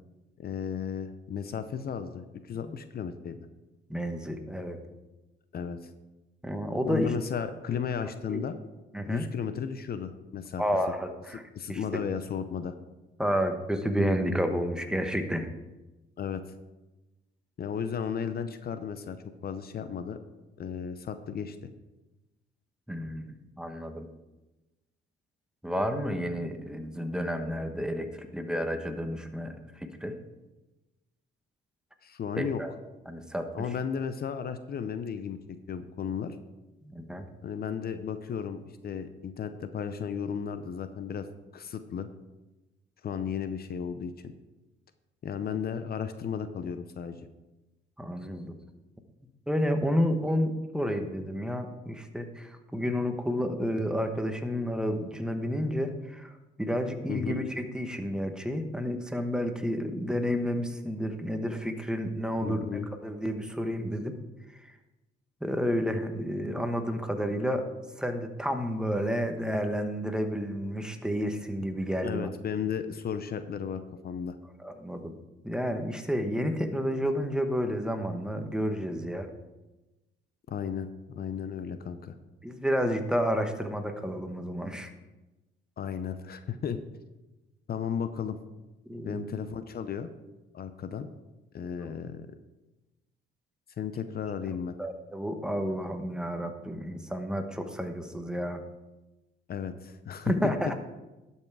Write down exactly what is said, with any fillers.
Ee, mesafesi azdı. üç yüz altmış kilometreydi. Menzil, evet. Evet. Ee, o da Onda işte. mesela klimayı açtığında Hı hı. yüz kilometre düşüyordu mesafesi. Aa, Isı- Isıtmada işte veya soğutmada. aa, kötü bir handikap olmuş gerçekten. Evet. Yani o yüzden onu elden çıkardı mesela. Çok fazla şey yapmadı. Ee, sattı geçti. Hmm, anladım. Var mı yeni dönemlerde elektrikli bir araca dönüşme fikri? Şu an Tekrar yok. hani Ama satmış. ben de mesela araştırıyorum. Benim de ilgimi çekiyor bu konular. Hı hı. Hani ben de bakıyorum işte internette paylaşılan yorumlar da zaten biraz kısıtlı. Şu an yeni bir şey olduğu için. Yani ben de araştırmada kalıyorum sadece. Anladım. Öyle onu onu sorayım dedim ya. İşte bugün onu kulla- e, arkadaşımın aracına binince birazcık Hı ilgimi hı. çekti işin gerçeği. Hani sen belki deneyimlemişsindir. Nedir fikrin, ne Hı olur ne hı. kalır diye bir sorayım dedim. E, Öyle e, anladığım kadarıyla sen de tam böyle değerlendirebilmiş değilsin gibi geldi bana. Evet, benim de soru işaretleri var kafamda. Anladım. Yani işte yeni teknoloji olunca böyle zamanla göreceğiz ya. Aynen, aynen öyle kanka. Biz birazcık daha araştırmada kalalım o zaman. Aynen. Tamam bakalım. Benim telefon çalıyor arkadan. Ee, seni tekrar arayayım ben. Bu Allah'ım ya Rabbim insanlar çok saygısız ya. Evet.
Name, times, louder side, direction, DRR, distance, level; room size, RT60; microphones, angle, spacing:
voice 1, 0.4-3.4 5.5-5.9 6.8-8.6 9.1-10.6 11.5-12.7 16.2-16.4 17.6-19.2 19.4-20.2 20.6-21.6 32.0-32.6 33.5-35.4 35.7-36.4 37.4-41.3 41.5-42.1 43.0-44.3 45.2-47.3 57.1-57.4 62.4-62.9 72.0-74.4 80.5-82.1 85.8-86.8 87.7-88.4 89.0-90.1 90.5-91.1 91.5-92.3 93.8-94.7 99.5-100.5, left 7 dB, 50° left, 10 dB, 0.6 m, -34 dB
voice 2, 3.9-4.8 6.4-7.1 7.7-8.5 8.9-9.2 10.6-11.4 11.7-12.0 13.2-15.5 22.9-24.1 25.6-30.1 32.4-32.7 33.1-33.7 36.8-37.2 48.0-48.6 49.5-56.3 56.6-62.7 63.0-64.2 65.4-67.6 68.0-72.3 74.6-75.1 75.4-79.3 82.4-84.9 88.9-89.2 94.8-98.6 100.2-100.7, equal, 5° right, 6 dB, 1.0 m, -30 dB
12.0 x 5.6 x 4.7 m, 1.1 s
cardioid pair, 90°, 20 cm